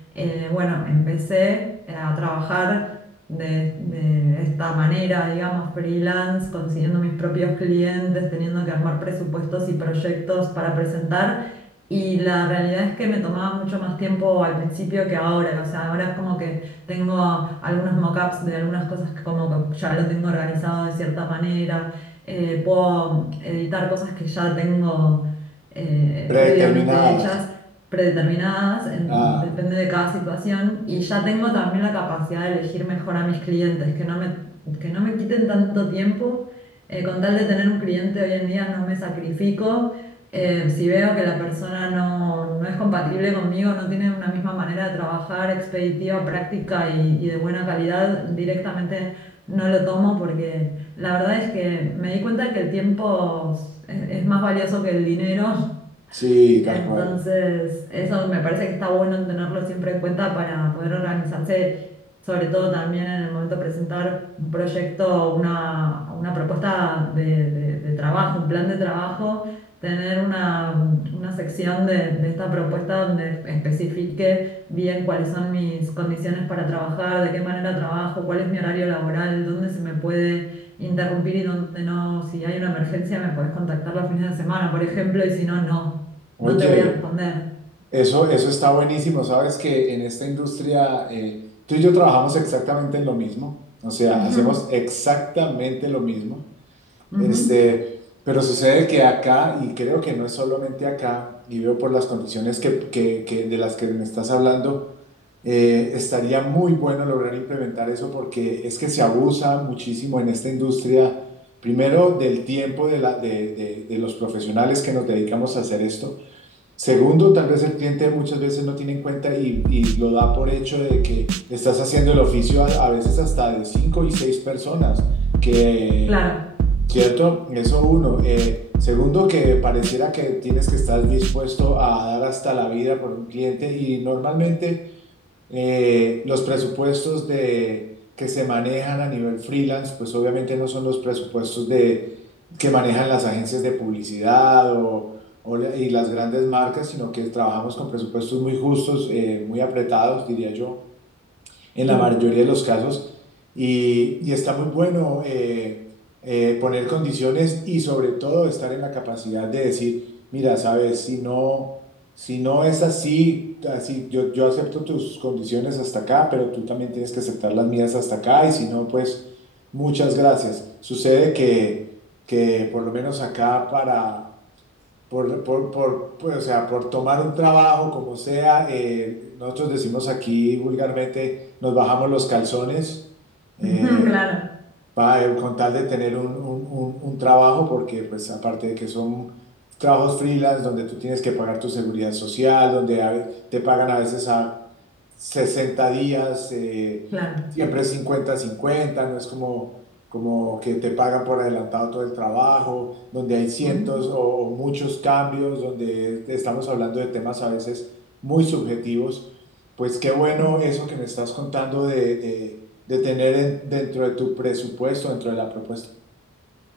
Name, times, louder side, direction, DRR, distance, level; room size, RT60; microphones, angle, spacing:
voice 1, 0.2-2.9 3.3-11.5 11.9-25.3 25.8-27.5 27.9-36.4 36.9-40.0 40.3-55.7 56.1-56.2 56.6-61.8 62.3-69.5 69.8-80.5 80.8-86.0 86.4-87.5 94.1-94.6 97.1-97.5 126.1-126.4 151.9-152.1 183.6-184.5 197.1-197.5 203.6-203.9 210.4-210.6, equal, 10° right, -3 dB, 2.0 m, -22 dB
voice 2, 26.3-27.3 29.1-29.5 56.1-57.1 86.4-86.9 87.9-91.3 91.7-93.6 93.8-96.4 97.2-97.8 98.3-104.8 105.4-111.1 111.6-116.1 116.8-125.0 125.4-126.1 126.9-134.8 135.5-137.8 138.2-142.0 142.6-145.0 145.4-150.7 151.7-153.0 153.5-155.8 156.2-160.0 160.3-161.7 162.2-169.2 169.7-171.8 172.3-174.2 175.1-181.3 181.6-183.0 183.6-184.0 185.0-189.3 189.8-194.5 195.2-197.0 197.5-199.6 200.1-202.9 203.1-207.8 208.2-209.2 209.8-212.5 212.9-215.9, equal, 35° right, 3 dB, 1.5 m, -20 dB
sound 1, 119.5-120.6 120.9-121.4 122.0-123.4 123.7-124.3 124.8-126.3 126.6-127.1 127.7-129.1 129.4-129.9 130.5-131.9, right 6 dB, 75° right, 0.3 m, -19 dB
11.0 x 5.2 x 6.7 m, 0.72 s
head